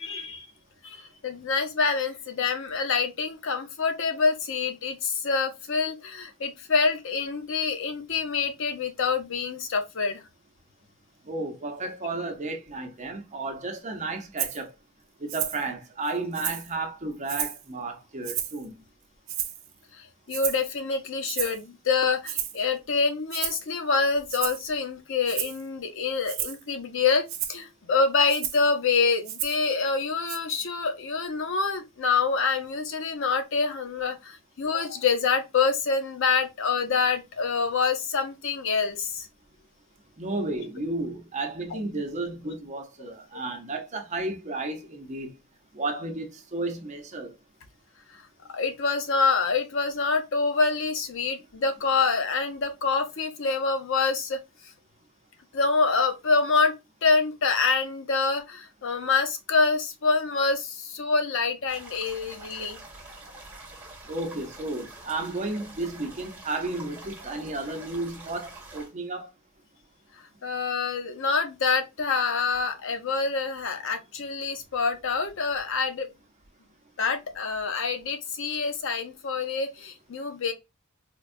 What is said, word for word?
That's nice balance. I'm a lighting, comfortable seat. It's uh, feel it felt inti- intimated without being stuffed. Oh, perfect for a date night then, or just a nice catch up with the friends. I might have to drag Mark here soon. You definitely should. The uh, Tremendously was also incre- in, in, incredible. Uh, by the way, they uh, you should you know now. I'm usually not a hunger, huge dessert person, but uh, that uh, was something else. No way, you admitting desert good was, uh, and that's a high price indeed. What made it so special? It was not it was not overly sweet. The co- and the coffee flavor was pro- uh, promotant, and the uh, mascarpone was so light and airy. Okay, so I'm going this weekend. Have you noticed any other new spots opening up? Uh, not that uh, ever uh, actually spot out. Uh, I'd, but uh, I did see a sign for a new bakery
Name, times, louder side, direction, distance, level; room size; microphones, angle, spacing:
voice 1, 0.0-0.5 0.8-10.2 19.9-39.3 48.5-54.4 55.5-56.7 57.0-62.8 70.4-76.1 77.0-80.5, left 4 dB, 65° left, 0.7 m, -26 dB
voice 2, 11.2-14.7 15.2-18.7 40.2-45.3 45.7-47.3 64.1-69.3, right 2 dB, 35° right, 0.7 m, -33 dB
Rattle (instrument), 14.4-14.6 15.3-15.6 16.0-16.7 17.3-17.6 18.2-18.6 19.3-19.7 20.3-20.7 21.2-21.6 22.2-22.6 23.3-23.6 24.3-24.7 25.2-25.6 26.2-26.6 27.3-27.6 28.3-28.7 29.2-29.7 30.3-30.4, right 11 dB, 70° right, 0.7 m, -32 dB
sound 1, 61.7-68.9, right 2 dB, 10° right, 1.4 m, -45 dB
4.4 x 2.3 x 2.5 m
head